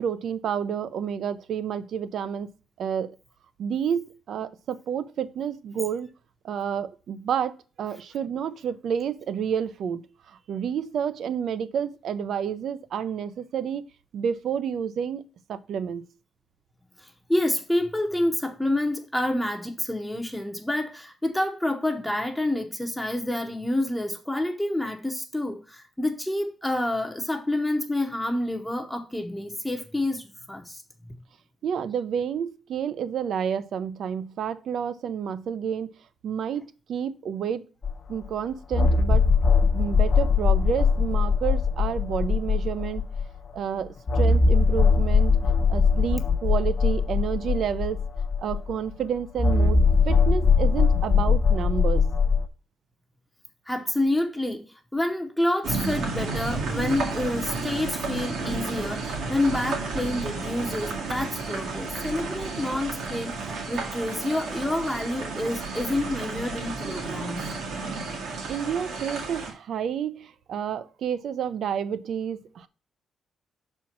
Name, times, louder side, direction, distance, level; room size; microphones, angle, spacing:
voice 1, 0.0-2.5 2.8-3.2 3.6-6.1 6.4-13.8 14.1-16.1 31.6-35.9 36.2-37.6 38.1-39.2 39.7-43.0 43.5-45.3 45.7-48.0 48.4-49.8 50.1-52.0 68.1-68.2 68.5-72.7, right 8 dB, 65° right, 0.6 m, -30 dB
voice 2, 17.0-30.8 53.7-54.7 54.9-67.5, left 1 dB, 5° left, 0.8 m, -28 dB
sound 1, 37.8-37.9 38.7-43.2 44.1-48.7 49.4-52.4, left 5 dB, 35° left, 0.7 m, -21 dB
sound 2, 55.6-69.5, right 4 dB, 85° right, 2.1 m, -32 dB
6.2 x 4.4 x 5.8 m
cardioid pair, 150°, 0 cm